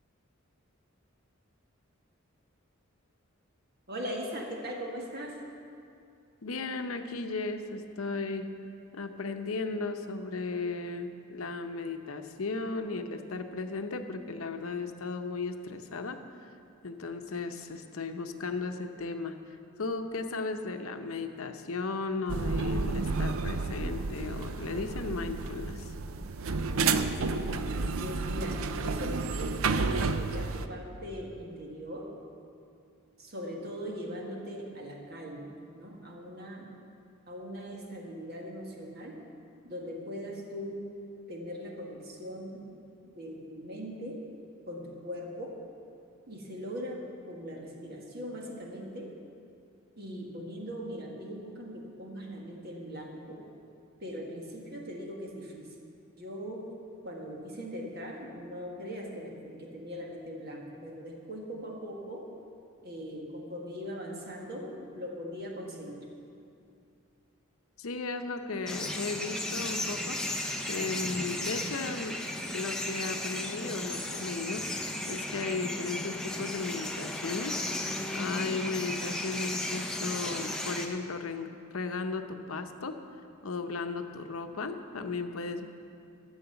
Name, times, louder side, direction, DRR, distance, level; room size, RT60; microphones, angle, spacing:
voice 1, 3.9-5.4 27.3-32.1 33.2-35.5 35.7-36.7 37.3-39.2 39.6-40.9 41.3-42.6 43.1-44.2 44.7-45.5 46.3-49.1 49.9-53.4 54.0-55.7 56.2-56.6 57.0-62.2 62.8-66.1, equal, 45° right, -1 dB, 1.7 m, -40 dB
voice 2, 6.4-8.5 8.9-16.5 16.8-25.9 67.8-70.2 70.7-72.2 72.5-77.6 78.1-83.0 83.4-85.7, left 3 dB, 80° left, 7 dB, 0.7 m, -35 dB
sound 1, 22.3-30.7, right 3 dB, 80° right, 0.5 m, -31 dB
sound 2, 68.7-80.9, left 1 dB, 5° left, 0.7 m, -35 dB
12.5 x 7.3 x 7.0 m, 2.5 s
head